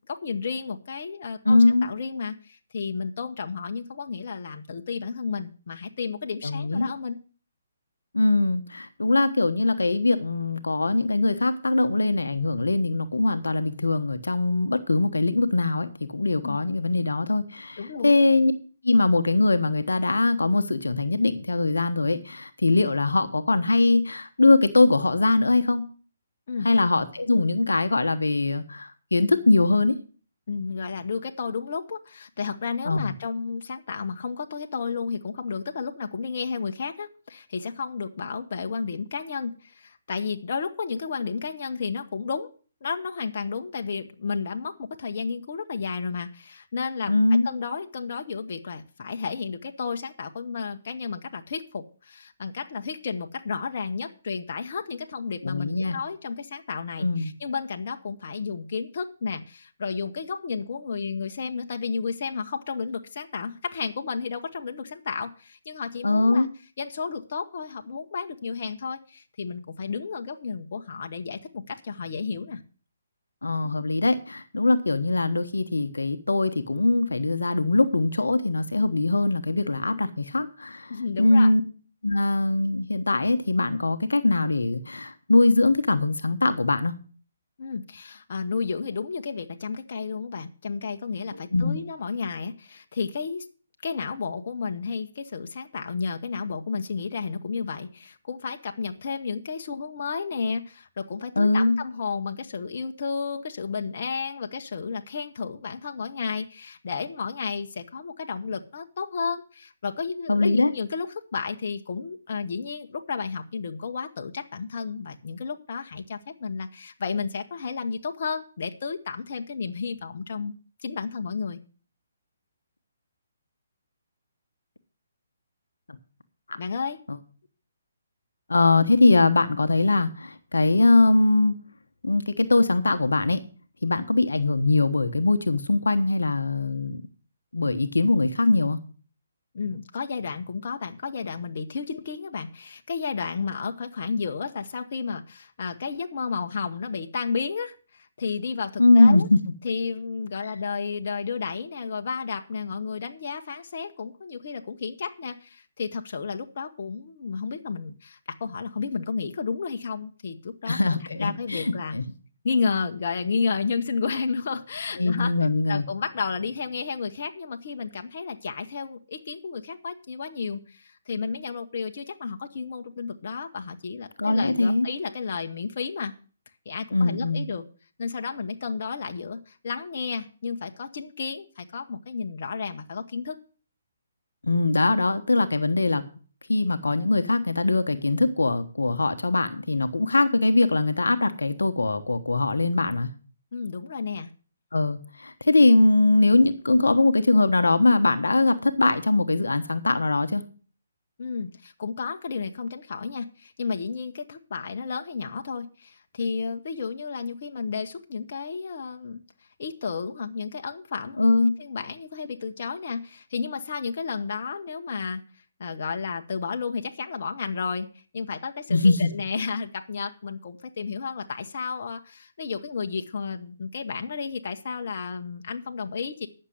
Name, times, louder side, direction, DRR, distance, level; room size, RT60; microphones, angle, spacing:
voice 1, 0.1-7.2 16.4-16.6 17.8-18.1 26.5-26.7 30.5-42.5 42.8-47.1 47.4-66.5 66.8-72.6 80.9-81.5 87.6-93.5 93.8-120.5 120.8-121.6 126.5-127.0 129.5-129.6 139.5-149.3 149.6-161.9 162.4-165.3 165.7-176.2 176.6-177.6 178.0-183.4 193.5-194.3 201.2-209.2 209.6-211.2 211.6-215.2 215.6-226.3, left 5 dB, 55° left, 5 dB, 1.0 m, -32 dB
voice 2, 1.4-1.9 6.4-6.9 8.1-18.5 18.8-25.8 26.6-30.0 32.8-33.1 47.1-47.5 55.4-56.0 57.0-57.3 66.0-66.5 73.4-80.9 81.2-81.6 82.0-86.9 91.3-91.8 101.4-101.8 110.3-110.7 125.9-126.0 127.1-127.2 128.5-131.6 132.0-133.4 133.8-137.0 137.5-138.8 148.8-149.4 160.7-162.0 165.0-165.8 174.2-174.9 176.9-177.5 184.4-186.0 186.5-193.1 194.7-200.4 211.2-211.5 218.7-219.1, left 2 dB, 80° left, 9 dB, 1.1 m, -21 dB
9.9 x 6.6 x 7.9 m, 0.38 s
figure-of-eight pair, 140°, 0 cm